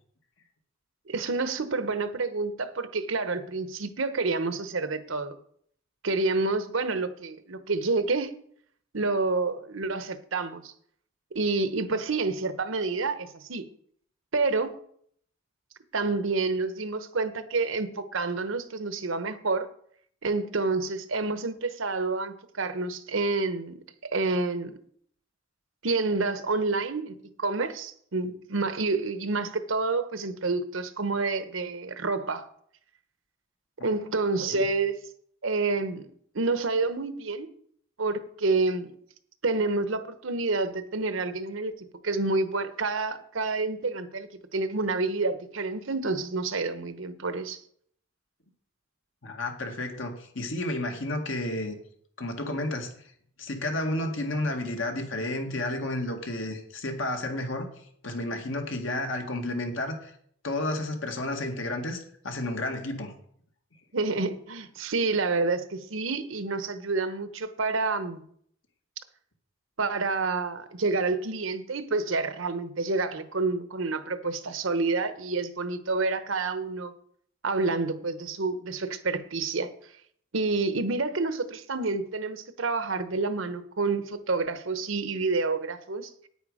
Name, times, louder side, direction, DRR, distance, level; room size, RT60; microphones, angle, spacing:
voice 1, 1.1-5.4 6.0-8.3 8.9-10.7 11.3-13.7 14.3-14.7 15.9-19.7 20.2-23.8 24.1-24.7 25.8-32.5 33.8-35.0 35.4-36.1 36.3-37.5 38.0-38.9 39.4-47.6 63.9-68.2 69.8-76.9 77.4-79.7 80.3-86.3, right 3 dB, 70° right, 12 dB, 0.9 m, -28 dB
voice 2, 49.2-51.8 52.2-52.9 53.4-57.7 58.0-60.1 60.4-62.0 62.2-63.1, left 1 dB, 70° left, 4 dB, 1.9 m, -31 dB
9.4 x 9.3 x 4.9 m, 0.63 s
head